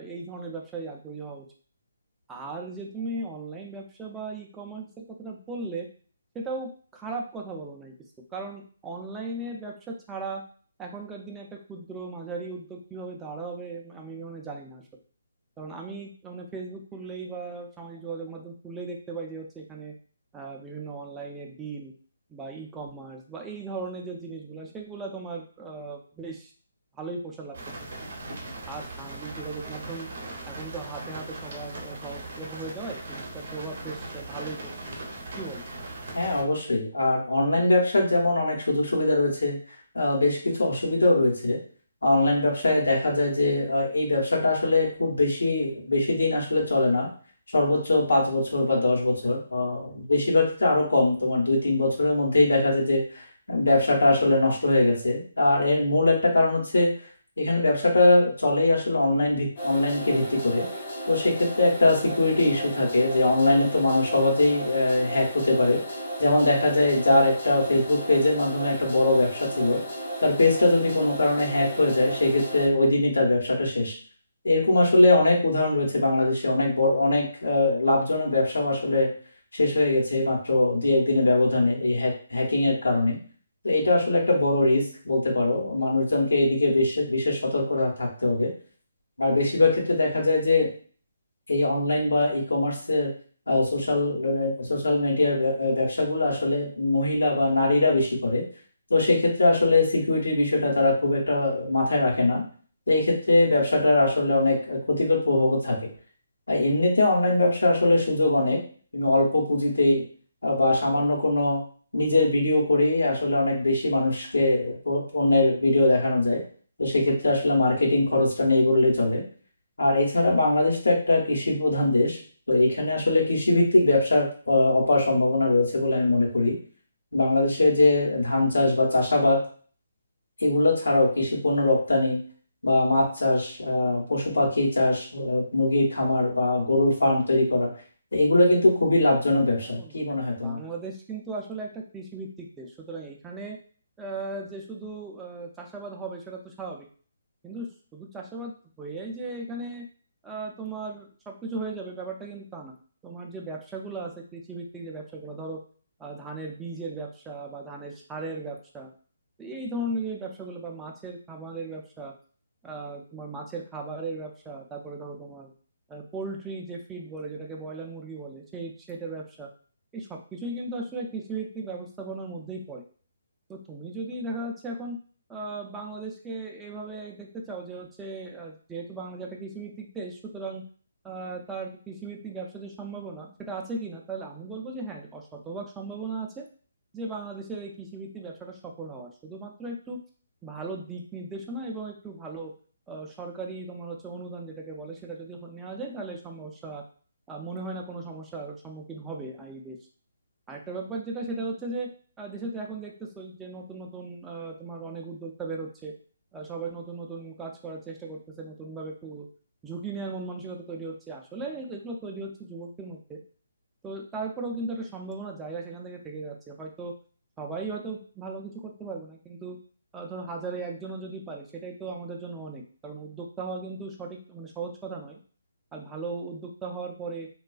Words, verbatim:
এই ধরনের ব্যবসায় আগ্রহী হওয়া উচিত। আর যে তুমি অনলাইন ব্যবসা বা ই কমার্সের কথাটা বললে, সেটাও খারাপ কথা বলো নাই কিছু, কারণ অনলাইনের ব্যবসা ছাড়া এখনকার দিনে একটা ক্ষুদ্র মাঝারি উদ্যোগ কিভাবে দাঁড়াবে আমি মানে জানি না আসলে। কারণ আমি মানে ফেসবুক খুললেই বা সামাজিক যোগাযোগ মাধ্যম খুললেই দেখতে পাই যে হচ্ছে এখানে আহ, বিভিন্ন অনলাইনে ডিল বা ই কমার্স বা এই ধরনের যে জিনিসগুলা সেগুলা তোমার আহ, বেশ ভালোই প্রসার লাভ করতেছে। আর সামাজিক যোগাযোগ মাধ্যম এখন তো হাতে হাতে সবার সহজলভ্য হয়ে যাওয়ায় জিনিসটার প্রভাব বেশ ভালোই পড়ছে। কি বল? হ্যাঁ, অবশ্যই। আর অনলাইন ব্যবসার যেমন অনেক সুযোগ সুবিধা রয়েছে, আহ, বেশ কিছু অসুবিধাও রয়েছে। অনলাইন ব্যবসায় দেখা যায় যে আহ, এই ব্যবসাটা আসলে খুব বেশি বেশি দিন আসলে চলে না। সর্বোচ্চ পাঁচ বছর বা দশ বছর। আহ, বেশিরভাগ ক্ষেত্রে আরো কম, তোমার দুই তিন বছরের মধ্যেই দেখা যায় যে ব্যবসাটা আসলে নষ্ট হয়ে গেছে। আর এর মূল একটা কারণ হচ্ছে এখানে ব্যবসাটা চলেই আসলে অনলাইন অনলাইনকে ভিত্তি করে। তো সেক্ষেত্রে একটা সিকিউরিটি ইস্যু থাকে যে অনলাইনে তো মানুষ সহজেই হ্যাক হতে পারে। যেমন দেখা যায় যার একটা ফেসবুক পেজের মাধ্যমে একটা বড় ব্যবসা ছিল, তার পেজটা যদি কোনো কারণে হ্যাক হয়ে যায় সেক্ষেত্রে ওই দিনই তার ব্যবসাটা শেষ। এরকম আসলে অনেক উদাহরণ রয়েছে বাংলাদেশে, অনেক বড় অনেক আহ, লাভজনক ব্যবসাও আসলে শেষ হয়ে গেছে মাত্র দুই একদিনের ব্যবধানে এই হ্যাকিং এর কারণে। তো এটা আসলে একটা বড় রিস্ক বলতে পারো, মানুষজনকে এদিকে বিশেষ বিশেষ সতর্ক থাকতে হবে। আর বেশিরভাগ ক্ষেত্রে দেখা যায় যে এই অনলাইন বা ই কমার্সের সোশ্যাল সোশ্যাল মিডিয়ার ব্যবসাগুলো আসলে মহিলা বা নারীরা বেশি করে। তো সেক্ষেত্রে আসলে সিকিউরিটির বিষয়টা তারা খুব একটা মাথায় রাখে না। তো এই ক্ষেত্রে ব্যবসাটার আসলে অনেক ক্ষতিকর প্রভাবও থাকে। আর এমনিতে অনলাইন ব্যবসা আসলে সুযোগ অনেক, তুমি অল্প পুঁজিতেই আহ, বা সামান্য কোনো নিজের ভিডিও করেই আসলে অনেক বেশি মানুষকে প- পণ্যের ভিডিও দেখানো যায়। তো সেক্ষেত্রে আসলে মার্কেটিং খরচটা নেই বললেই চলে। আর এছাড়া বাংলাদেশ তো একটা কৃষি প্রধান দেশ। তো এখানে আসলে কৃষিভিত্তিক ব্যবসার আহ, অপার সম্ভাবনা রয়েছে বলে আমি মনে করি। বাংলাদেশে যে ধান চাষ বা চাষাবাদ, এগুলো ছাড়াও কৃষি পণ্য রপ্তানি বা মাছ চাষ, আহ, পশু পাখি চাষ, আহ, মুরগির খামার বা গরুর ফার্ম তৈরি করা, তো এগুলো কিন্তু খুবই লাভজনক ব্যবসা। হ্যাঁ কি বন্ধু, মনে হয় তোমার? বাংলাদেশ কিন্তু আসলে একটা কৃষি ভিত্তিক দেশ, সুতরাং এখানে আহ, যে শুধু আহ, চাষাবাদ হবে সেটা তো স্বাভাবিক। কিন্তু শুধু চাষাবাদ হয়েই যে এখানে আহ, তোমার সবকিছু হয়ে যাবে ব্যাপারটা কিন্তু তা না। তোমার যে ব্যবসাগুলো আছে কৃষি ভিত্তিক, যে ব্যবসাগুলো ধরো আহ, ধানের বীজের ব্যবসা বা ধানের সারের ব্যবসা, তো এই ধরনের যে ব্যবসাগুলো বা মাছের খাবারের ব্যবসা, আহ, তোমার মাছের খাবারের ব্যবসা, তারপরে ধরো তোমার পোলট্রি যে ফিড বলে, যেটাকে ব্রয়লার মুরগি বলে, সেই সেটার ব্যবসা, এই সবকিছুই কিন্তু আসলে কৃষিভিত্তিক ব্যবস্থাপনার মধ্যেই পড়ে। তো তুমি যদি দেখা যাচ্ছে এখন আহ, বাংলাদেশকে এইভাবে দেখতে চাও যে হচ্ছে আহ, যেহেতু বাংলাদেশ একটা কৃষিভিত্তিক দেশ, সুতরাং আহ, তার কৃষিভিত্তিক ব্যবসার যে সম্ভাবনা সেটা আছে কিনা, তাহলে আমি বলবো যে হ্যাঁ, অ- শতভাগ সম্ভাবনা আছে যে বাংলাদেশের এই কৃষিভিত্তিক ব্যবসাটা সফল হওয়ার। শুধুমাত্র একটু ভালো দিক নির্দেশনা এবং একটু ভালো আহ, সরকারি তোমার হচ্ছে অনুদান যেটাকে বলে, সেটা যদি হ- নেওয়া যায় তাহলে সমস্যা আহ, মনে হয় না কোনো সমস্যার সম্মুখীন হবে এই দেশ। আরেকটা ব্যাপার যেটা, সেটা হচ্ছে যে আহ, দেশে তো এখন দেখতেছোই যে নতুন নতুন আহ, তোমার অনেক উদ্যোক্তা বের হচ্ছে। আহ, সবাই নতুন নতুন কাজ করার চেষ্টা করতেছে, নতুন ভাবে একটু ঝুঁকি নেওয়ার মন মানসিকতা তৈরি হচ্ছে, আসলে এগুলো তৈরি হচ্ছে যুবকদের মধ্যে। তো তারপরেও কিন্তু একটা সম্ভাবনার জায়গা সেখান থেকে থেকে যাচ্ছে। হয়তো সবাই হয়তো ভালো কিছু করতে পারবে না, কিন্তু আহ, ধরো হাজারে একজনও যদি পারে সেটাই তো আমাদের জন্য অনেক। কারণ উদ্যোক্তা হওয়া কিন্তু সঠিক মানে সহজ কথা নয়। আর ভালো উদ্যোক্তা হওয়ার পরে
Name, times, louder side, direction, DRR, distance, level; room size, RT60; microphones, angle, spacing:
voice 1, 0.0-1.5 2.3-5.9 6.3-7.9 8.3-10.4 10.8-14.8 15.6-19.9 20.3-21.9 22.3-26.5 26.9-27.6 28.7-30.1 30.4-34.7 35.4-35.6 139.6-143.6 144.0-146.9 147.4-149.8 150.2-155.6 156.0-158.9 159.4-162.1 162.6-165.5 165.9-169.5 169.9-172.8 173.5-175.0 175.3-180.6 181.0-186.5 186.9-190.0 190.4-192.5 192.9-196.8 197.3-199.8 200.5-201.9 202.2-205.9 206.3-209.3 209.6-213.2 213.8-216.9 217.4-219.6 219.9-225.2 225.7-227.3, right 3 dB, 10° right, 0 dB, 0.4 m, -37 dB
sound 1, 27.5-36.4, right 2 dB, 60° right, 0.7 m, -39 dB
voice 2, 36.1-39.6 39.9-41.6 42.0-47.1 47.5-56.9 57.4-60.7 61.1-65.8 66.2-69.8 70.2-73.9 74.4-79.1 79.5-83.2 83.6-88.5 89.2-90.7 91.5-93.1 93.5-98.4 98.9-102.4 102.9-105.9 106.5-108.6 108.9-110.0 110.4-111.6 111.9-116.4 116.8-119.2 119.8-122.2 122.5-126.6 127.1-129.4 130.4-132.2 132.6-137.7 138.1-140.6, left 2 dB, 85° left, -2 dB, 0.9 m, -22 dB
sound 2, 59.6-72.7, right 1 dB, 60° left, 0.9 m, -35 dB
2.3 x 2.3 x 2.3 m, 0.42 s
figure-of-eight pair, 150°, 0 cm